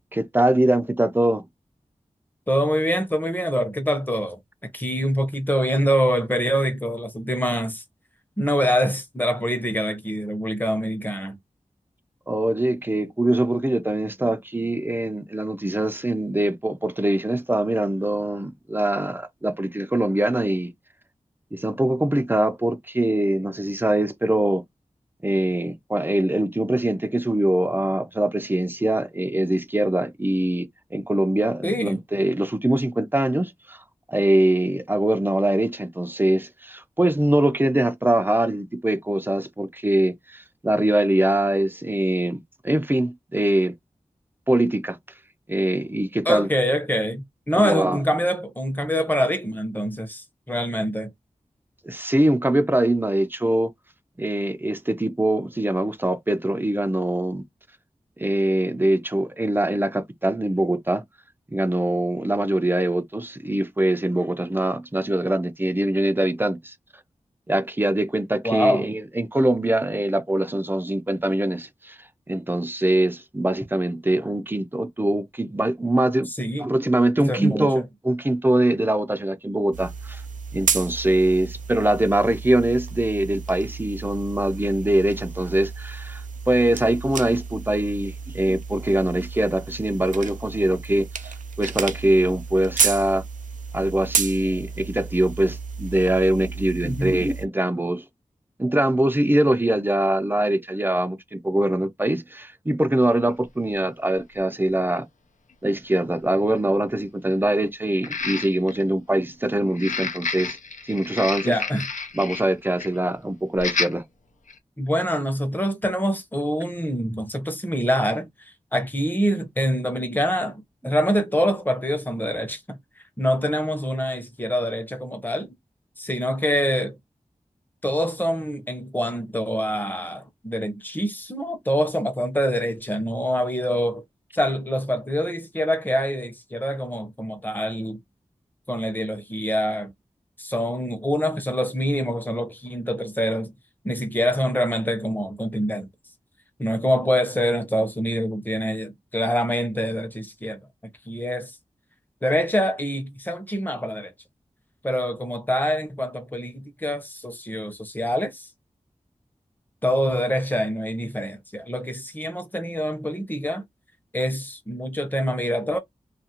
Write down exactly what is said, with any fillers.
¿Qué tal, Irán? ¿Qué tal todo? Todo muy bien, todo muy bien, Eduardo. ¿Qué tal todo? Aquí un poquito viendo el periódico, las últimas novedades de la política de aquí, de República Dominicana. Oye, qué curioso porque yo también estaba aquí en, en las noticias en- de, po- por, televisión, estaba mirando la, la política colombiana y, y está un poco complicada porque, no sé si sabes, pero eh, cua- el, el último presidente que subió a, pues, a la presidencia eh, es de izquierda y en Colombia Sí, durante los últimos cincuenta años eh, ha gobernado la derecha, entonces pues no lo quieren dejar trabajar y ese tipo de cosas porque las rivalidades, eh, en fin, eh, política. Eh, ¿y qué ok, tal? ok. No, es ¿Cómo un va? cambio de, un cambio de paradigma, entonces, realmente. Sí, un cambio de paradigma. De hecho, eh, este tipo se llama Gustavo Petro y ganó, eh, de hecho, en la, en la capital, en Bogotá, ganó la mayoría de votos y pues en Bogotá es una, es una ciudad grande, tiene diez millones de habitantes. Aquí haz de cuenta Wow. que en, en Colombia eh, la población son cincuenta millones. Entonces, básicamente un quinto, tuvo un qui- va- más de Sí, aproximadamente un eso es mucho. quinto, un quinto de, de la votación aquí en Bogotá. Entonces, pero las demás regiones de- del país sí son más bien de derecha. Entonces, pues hay como una disputa ahí eh, porque ganó la izquierda. Pues, sin embargo, yo considero que pues para que un poder sea algo así equitativo, pues debe haber un equilibrio Ujú. entre, entre ambos, entre ambos i- ideologías. Ya la derecha lleva mucho tiempo gobernando el país y por qué no darle la oportunidad a ver qué hace la, la izquierda. Ha gobernado durante cincuenta años la derecha y, y seguimos siendo un país tercermundista, entonces sin muchos avances, Ya. vamos a ver qué hace la, un poco la izquierda. Bueno, nosotros tenemos un concepto similar. Aquí en Dominicana, realmente todos los partidos son de derecha. No tenemos una izquierda o derecha como tal, sino que todos son en cuanto a derechismo, todos son bastante de derecha. No ha habido, o sea, los partidos de izquierda que hay, de izquierda como, como tal, con la ideología son unos que son los mínimos, que son los quintos, terceros, ni siquiera son realmente como contingentes. No es como puede ser en Estados Unidos, que tiene claramente derecha e izquierda. Aquí es derecha y quizá un chisma para la derecha. Pero como tal, en cuanto a políticas socio-sociales, todo de derecha y no hay diferencia. Lo que sí hemos tenido en política es mucho tema migratorio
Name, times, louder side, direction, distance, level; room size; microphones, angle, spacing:
voice 1, 0.1-1.4 12.3-20.7 21.5-24.6 25.2-33.8 34.1-43.7 44.5-45.0 45.5-46.5 47.6-48.0 51.8-53.7 54.2-57.4 58.2-61.0 61.5-66.7 67.5-72.0 72.3-76.3 76.6-80.2 80.5-86.2 86.5-91.3 91.6-93.2 93.7-98.0 98.6-105.1 105.6-110.6 110.8-111.5 112.1-114.0, right 1 dB, 15° right, 0.5 m, -23 dB
voice 2, 2.5-4.4 4.7-7.8 8.4-11.4 31.6-32.0 46.3-51.1 68.4-68.8 76.4-76.7 77.3-77.8 96.8-97.2 111.4-111.9 114.8-118.3 118.7-122.8 123.2-125.5 126.0-127.0 127.8-134.0 134.3-138.0 138.7-139.9 140.4-143.5 143.8-145.9 146.6-150.6 151.1-151.6 152.2-154.1 154.8-158.5 159.8-163.6 164.1-165.8, equal, 15° left, 0.7 m, -25 dB
sound 1, 79.7-97.5, right 6 dB, 80° right, 0.4 m, -32 dB
sound 2, 103.3-103.4 104.4-104.5 104.9-105.0 108.0-108.8 109.7-112.5 112.8-113.0 113.6-113.9 114.5-114.6, left 4 dB, 75° left, 0.6 m, -30 dB
2.5 x 2.4 x 2.9 m
wide cardioid pair, 65°, 13 cm